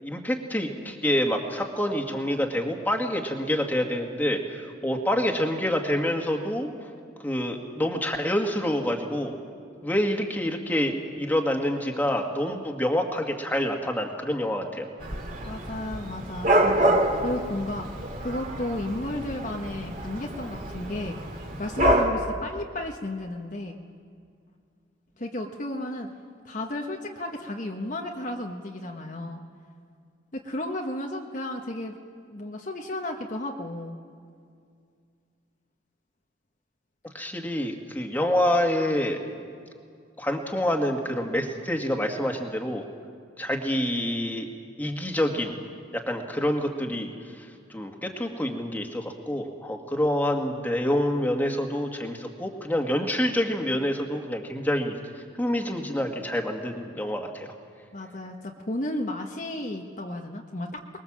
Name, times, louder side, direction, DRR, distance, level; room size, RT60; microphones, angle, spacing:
voice 1, 0.0-6.7 7.2-9.4 9.8-14.9 37.1-39.2 40.2-42.8 43.4-44.5 44.8-45.5 45.9-47.1 47.4-54.9 55.4-57.5, left 1 dB, 10° left, 2 dB, 1.9 m, -27 dB
Dog / Cat, 15.0-22.0, right 1 dB, 45° right, 2.5 m, -27 dB
voice 2, 15.5-17.8 18.2-21.2 21.6-23.8 25.2-26.1 26.4-29.4 30.3-31.9 32.3-34.0 57.9-60.8, left 1 dB, 40° left, 1 dB, 1.2 m, -33 dB
24.0 x 21.0 x 7.5 m, 2.3 s
head